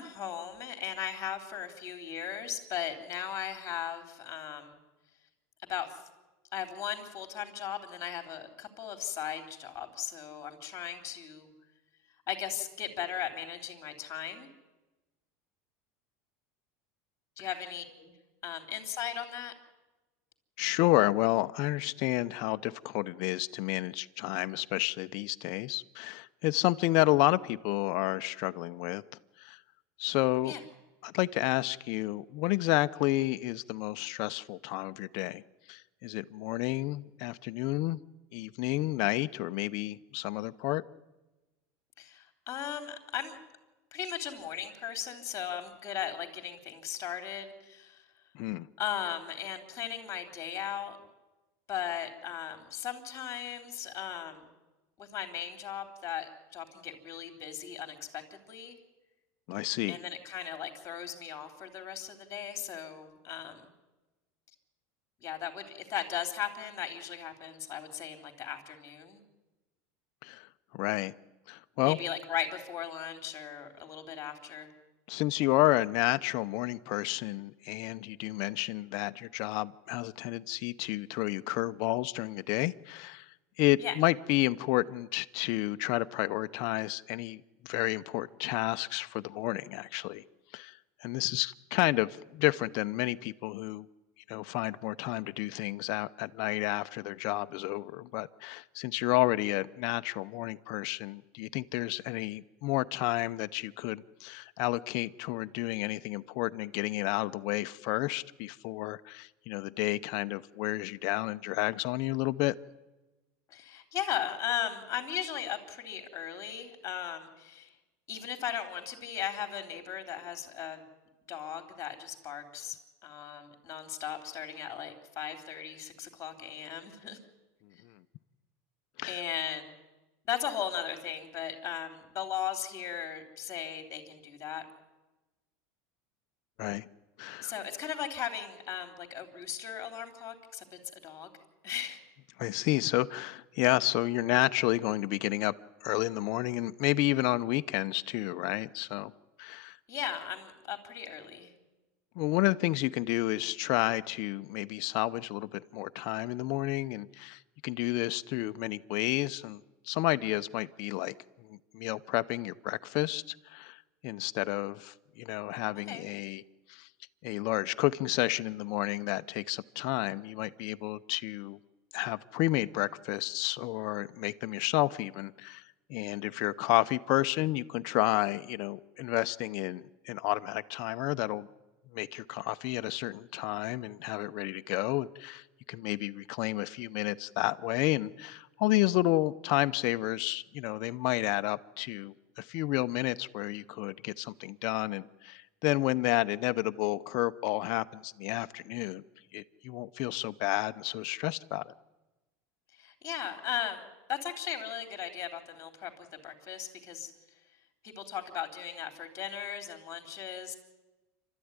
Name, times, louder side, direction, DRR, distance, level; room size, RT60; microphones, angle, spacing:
voice 1, 0.0-4.8 5.7-6.0 6.5-11.5 12.3-14.5 17.4-18.2 18.4-19.5 30.4-30.6 42.0-43.4 43.9-48.0 48.8-51.0 51.7-54.5 55.0-58.8 59.9-63.7 65.2-69.2 71.8-74.7 83.8-84.0 113.5-117.7 118.1-120.8 121.3-127.2 129.1-129.7 130.3-134.6 137.4-141.3 141.6-142.0 149.9-151.5 165.9-166.0 202.8-207.1 207.8-210.5, left 10 dB, 40° left, 6 dB, 3.4 m, -37 dB
voice 2, 20.6-29.0 29.4-29.6 30.0-30.5 31.0-35.4 35.7-38.0 38.3-40.8 48.3-48.7 59.5-60.0 70.2-71.1 71.5-72.0 75.1-83.3 83.6-90.2 90.5-93.9 94.3-112.5 129.0-129.2 136.6-136.9 137.2-137.5 142.4-145.5 145.8-149.1 149.4-149.8 152.2-159.6 159.9-161.1 161.5-166.4 166.7-166.9 167.2-171.6 171.9-175.6 175.9-181.5 181.9-199.0 199.3-201.7, left 19 dB, 60° left, 11 dB, 0.7 m, -30 dB
28.0 x 13.0 x 9.7 m, 1.1 s
supercardioid pair, 125°, 8 cm